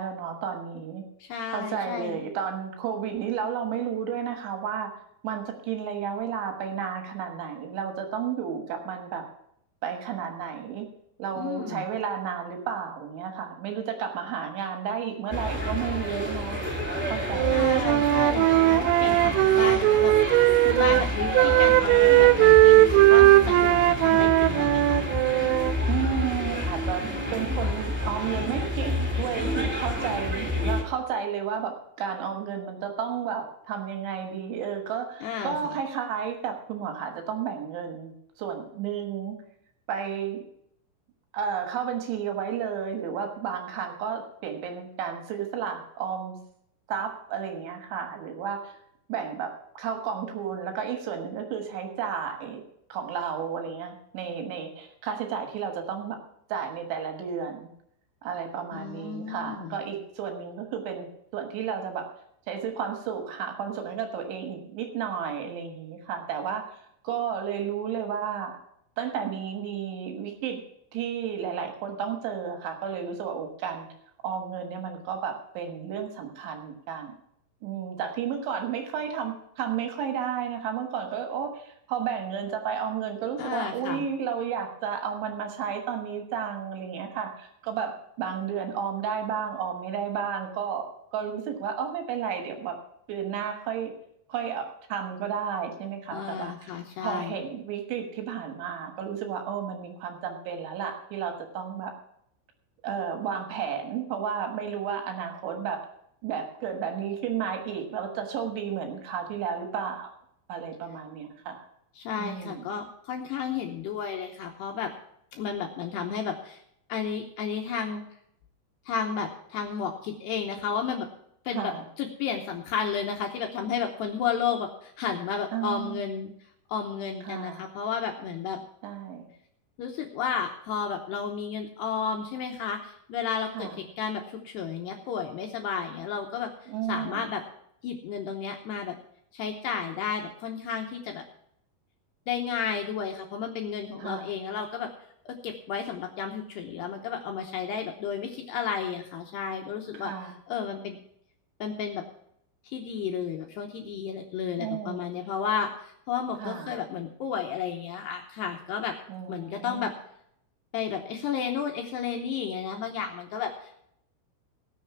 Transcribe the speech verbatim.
เนาะตอนนี้เข้าใจเลยตอนโควิดนี้แล้วเราไม่รู้ด้วยนะคะว่ามันจะกินระยะเวลาไปนานขนาดไหนเราจะต้องอยู่กับมันแบบไปขนาดไหนเราใช้เวลานานหรือเปล่าอย่างเงี้ยค่ะไม่รู้จะกลับมาหางานได้อีกเมื่อไหร่ก็ไม่รู้เนาะเข้าใจใช่ใช่บ้านบ้านวิธีการทำแบบนี้ที่ว่าจะทำได้จริงอาจจะเป็นคนออมเงินไม่เก่งด้วยเข้าใจแล้วเข้าใจเลยว่าแบบการออมเงินมันจะต้องแบบทำยังไงดีเออก็ก็คล้ายๆกับคุณหมอค่ะจะต้องแบ่งเงินส่วนหนึ่งไปเอ่อเข้าบัญชีเอาไว้เลยหรือว่าบางครั้งก็เปลี่ยนเป็นการซื้อสลากออมทรัพย์อะไรเงี้ยค่ะหรือว่าแบ่งแบบเข้ากองทุนแล้วก็อีกส่วนหนึ่งก็คือใช้จ่ายของเราอะไรเงี้ยในในค่าใช้จ่ายที่เราจะต้องแบบจ่ายในแต่ละเดือนอะไรประมาณนี้ค่ะก็อีกส่วนหนึ่งก็คือเป็นส่วนที่เราจะแบบใช้ซื้อความสุขหาความสุขให้กับตัวเองอีกนิดหน่อยอะไรอย่างนี้ค่ะแต่ว่าก็เลยรู้เลยว่าตั้งแต่มีมีวิกฤตที่หลายๆคนต้องเจอค่ะก็เลยรู้สึกว่าการออมเงินเนี่ยมันก็แบบเป็นเรื่องสำคัญเหมือนกันจากที่เมื่อก่อนไม่ค่อยทำทำไม่ค่อยได้นะคะเมื่อก่อนก็โอ้พอแบ่งเงินจะไปออมเงินก็รู้สึกว่าอุ้ยเราอยากจะเอามันมาใช้ตอนนี้จังอะไรเงี้ยค่ะก็แบบบางเดือนออมได้บ้างออมไม่ได้บ้างก็ก็รู้สึกว่าอ๋อไม่เป็นไรเดี๋ยวแบบเดือนหน้าค่อยค่อยทำก็ได้ใช่ไหมคะแต่ว่าพอเห็นวิกฤตที่ผ่านมาก็รู้สึกว่าโอ้มันมีความจำเป็นแล้วล่ะที่เราจะต้องแบบเอ่อวางแผนเพราะว่าไม่รู้ว่าอนาคตแบบแบบเกิดแบบนี้ขึ้นมาอีกแล้วจะโชคดีเหมือนคราวที่แล้วหรือเปล่าอะไรประมาณเนี้ยค่ะใช่ค่ะก็ค่อนข้างเห็นด้วยเลยค่ะเพราะแบบมันแบบมันทำให้แบบอันนี้อันนี้ทางทางแบบทางหมวกคิดเองนะคะว่ามันแบบเป็นแบบจุดเปลี่ยนสำคัญเลยนะคะที่แบบทำให้แบบคนทั่วโลกแบบหันมาแบบออมเงินออมเงินกันนะคะเพราะว่าแบบเหมือนแบบรู้สึกว่าพอแบบเรามีเงินออมใช่ไหมคะเวลาเราเกิดเหตุการณ์แบบฉุกเฉินอย่างเงี้ยป่วยไม่สบายอย่างเงี้ยเราก็แบบสามารถแบบหยิบเงินตรงเนี้ยมาแบบใช้จ่ายได้แบบค่อนข้างที่จะแบบได้ง่ายด้วยค่ะเพราะมันเป็นเงินของเราเองแล้วเราก็แบบเออเก็บไว้สำหรับยามฉุกเฉินแล้วมันก็แบบเอามาใช้ได้แบบโดยไม่คิดอะไรอะค่ะใช่ก็รู้สึกว่าเออมันเป็นมันเป็นแบบที่ดีเลยแบบช่วงที่ดีเลยอะไรแบบประมาณนี้เพราะว่าเพราะว่าหมอก็เคยแบบเหมือนป่วยอะไรอย่างเงี้ยค่ะก็แบบเหมือนก็ต้องแบบไปแบบเอ็กซเรย์นู่นเอ็กซเรย์นี่อย่างเงี้ยนะบางอย่างมันก็แบบ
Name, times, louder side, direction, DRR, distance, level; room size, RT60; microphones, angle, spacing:
voice 1, 0.0-1.0 1.5-4.9 5.2-9.3 9.8-10.9 11.2-16.6 17.1-18.0 20.8-21.1 25.9-39.4 39.9-40.4 41.3-46.4 46.9-48.8 49.1-52.6 52.9-56.2 56.5-57.7 58.2-61.1 61.3-62.1 62.5-66.8 67.0-68.6 69.0-70.6 70.9-73.9 74.2-77.2 77.6-92.8 93.1-93.9 94.3-96.7 97.0-101.9 102.8-105.8 106.2-110.1 110.5-111.7 112.2-112.7 121.5-121.9 125.5-126.1 127.2-127.6 128.8-129.3 133.5-133.8 136.7-137.2 144.0-144.3 149.9-150.3 154.6-155.1 156.4-156.7 159.1-159.9, right 8 dB, 75° right, 4 dB, 3.6 m, -32 dB
voice 2, 1.2-2.2 11.4-11.9 17.5-20.4 20.6-25.1 35.2-35.7 58.7-59.8 83.4-84.1 96.1-97.4 112.0-114.9 115.3-116.6 116.9-118.0 118.9-121.1 121.5-126.3 126.7-128.6 129.8-136.5 136.9-137.4 137.8-139.0 139.3-141.2 142.3-144.9 145.3-151.0 151.6-152.0 152.6-159.0 159.3-159.9 160.7-163.8, left 7 dB, 75° left, 3 dB, 2.5 m, -32 dB
sound 1, 15.3-30.8, left 1 dB, 5° right, 1.9 m, -30 dB
Wind instrument woodwind instrument, 17.3-21.1 21.3-25.7, right 18 dB, 90° right, 3.2 m, -18 dB
18.5 x 6.6 x 5.9 m, 0.72 s
omnidirectional pair, 5.7 m